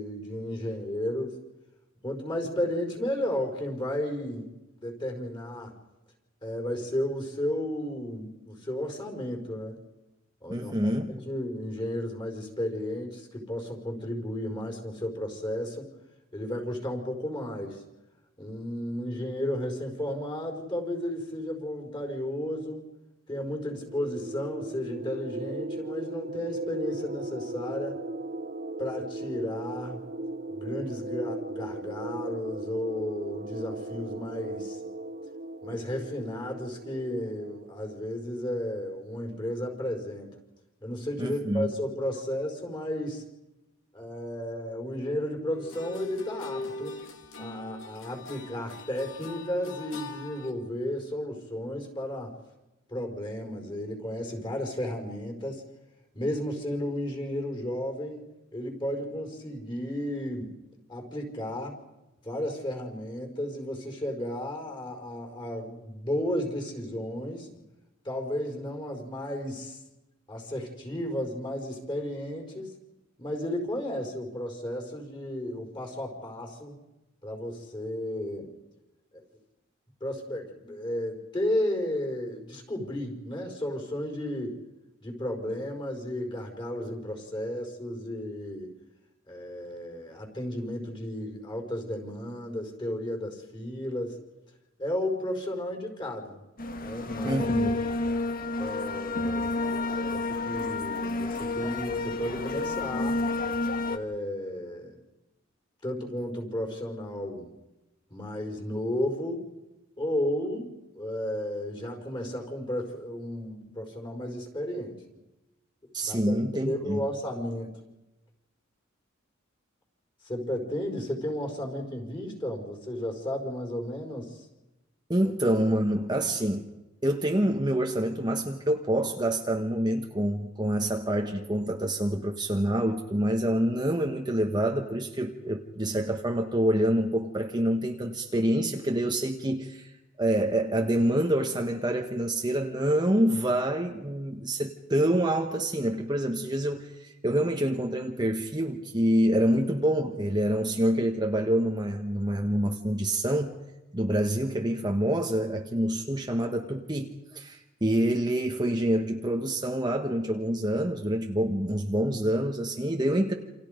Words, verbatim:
de engenheiros. Quanto mais experiente, melhor. Quem vai determinar é, vai ser o seu, o seu orçamento, né? Normalmente, uhum. engenheiros mais experientes que possam contribuir mais com o seu processo, ele vai custar um pouco mais. Um engenheiro recém-formado, talvez ele seja voluntarioso, tenha muita disposição, seja inteligente, mas não tenha a experiência necessária para tirar grandes gargalos ou desafios mais, mais refinados que, às vezes, é, uma empresa apresenta. Eu não sei direito uhum. qual é o seu processo, mas é, o engenheiro de produção está apto a, a aplicar técnicas e desenvolver soluções para problemas. Ele conhece várias ferramentas, mesmo sendo um engenheiro jovem, ele pode conseguir aplicar várias ferramentas e você chegar a, a, a boas decisões, talvez não as mais assertivas, mais experientes, mas ele conhece o processo, de, o passo a passo para você é, ter, descobrir, né, soluções de, de problemas e gargalos em processos e é, atendimento de altas demandas, teoria das filas. É o profissional indicado. Né? Você pode começar é, tanto quanto um profissional mais novo ou é, já começar com um profissional mais experiente. Sim, tem o orçamento. Você pretende? Você tem um orçamento em vista? Você já sabe mais ou menos? Então, mano, assim, eu tenho o meu orçamento máximo que eu posso gastar no momento com, com essa parte de contratação do profissional e tudo mais, ela não é muito elevada, por isso que eu, eu, de certa forma, estou olhando um pouco para quem não tem tanta experiência, porque daí eu sei que é, a demanda orçamentária financeira não vai ser tão alta assim, né? Porque, por exemplo, esses dias eu, eu realmente eu encontrei um perfil que era muito bom, ele era um senhor que ele trabalhou numa, numa, numa fundição do Brasil, que é bem famosa aqui no sul, chamada Tupi. E ele foi engenheiro de produção lá durante alguns anos, durante uns bons anos, assim, e daí eu entrei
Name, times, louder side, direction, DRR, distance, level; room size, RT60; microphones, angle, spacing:
voice 1, 0.0-1.4 2.0-5.7 6.4-9.8 10.4-15.9 16.3-17.8 18.4-22.9 23.3-28.0 28.8-30.1 30.5-34.8 35.6-40.3 40.8-43.2 43.9-47.0 47.4-52.4 52.9-55.6 56.1-60.5 60.9-61.8 62.2-67.5 68.0-69.8 70.3-72.7 73.2-76.8 77.2-78.5 79.1-79.2 80.0-84.6 85.0-88.7 89.3-94.2 94.8-96.4 96.8-97.5 98.6-103.2 103.8-105.0 105.8-107.5 108.1-109.4 110.0-115.0 116.0-116.3 116.6-117.7 120.2-124.5 125.2-125.3, left 1 dB, 25° left, 3 dB, 5.2 m, -33 dB
voice 2, 10.5-11.1 41.2-41.7 97.2-97.8 115.9-117.0 125.1-126.7 127.0-139.9 140.2-153.6 153.9-163.3, right 1 dB, 20° right, 3 dB, 1.4 m, -27 dB
sound 1, 23.7-38.0, right 2 dB, 50° right, 1.0 m, -37 dB
sound 2, 45.5-50.5, left 2 dB, 75° left, 2.9 m, -41 dB
sound 3, 96.6-104.0, left 2 dB, 45° left, 1.7 m, -30 dB
28.5 x 28.0 x 5.3 m, 1.0 s
head